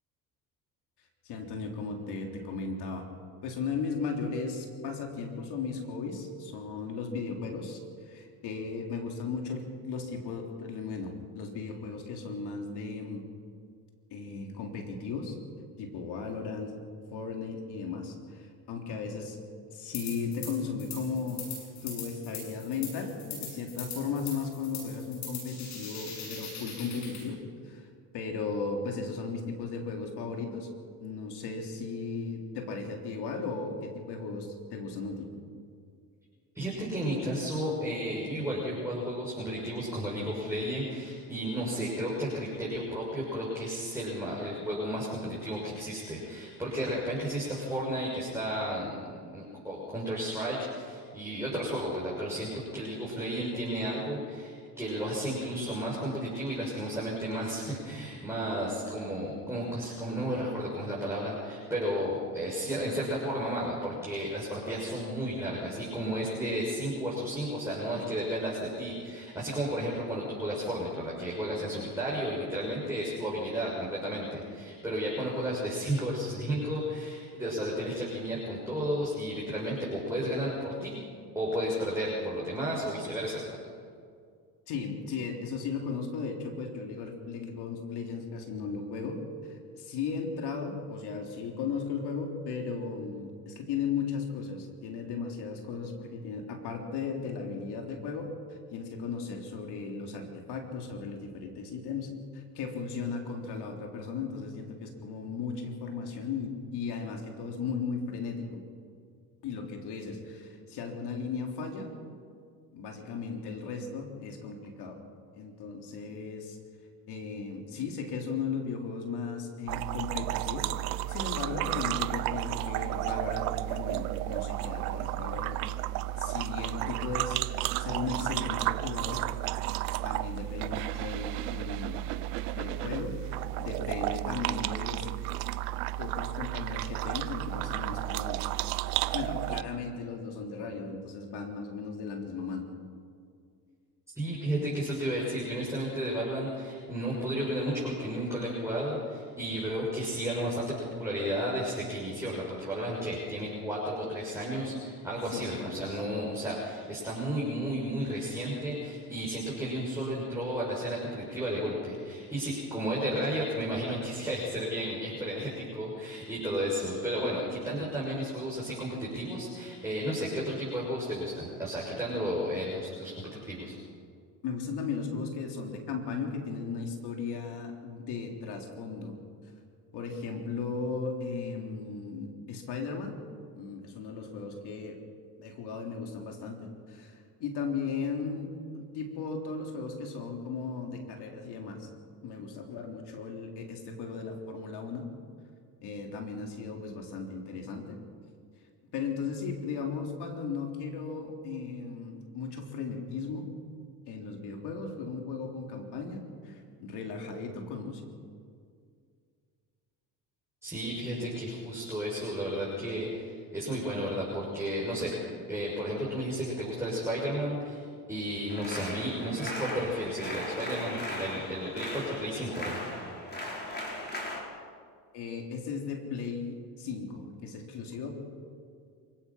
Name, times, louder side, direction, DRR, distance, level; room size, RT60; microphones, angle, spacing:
voice 1, 1.3-3.1 3.4-13.2 14.1-15.4 15.8-16.8 17.1-19.4 19.7-21.4 21.8-27.4 27.6-27.9 28.1-30.7 31.0-35.3 84.7-89.2 89.4-108.6 109.4-111.9 112.7-115.0 115.4-116.6 117.1-125.6 126.2-127.4 127.8-129.2 130.0-132.1 132.5-135.1 136.0-138.4 139.1-142.7 155.3-156.0 174.4-179.2 179.9-183.2 183.6-185.0 185.4-191.9 192.2-195.1 195.8-198.0 198.9-203.5 204.1-208.0 225.1-228.2, left 5 dB, 60° left, 2 dB, 3.6 m, -36 dB
sound 1, 19.9-20.5 20.8-27.2, left 6 dB, 90° left, 7.8 m, -41 dB
voice 2, 36.5-81.0 81.3-83.4 144.1-173.7 210.6-222.8, equal, 5° right, -6 dB, 6.8 m, -33 dB
sound 2, 119.7-139.6, right 16 dB, 80° right, 0.7 m, -32 dB
sound 3, 218.5-224.4, left 1 dB, 20° left, 5.7 m, -38 dB
27.0 x 17.0 x 5.8 m, 2.2 s
supercardioid pair, 85°, 45 cm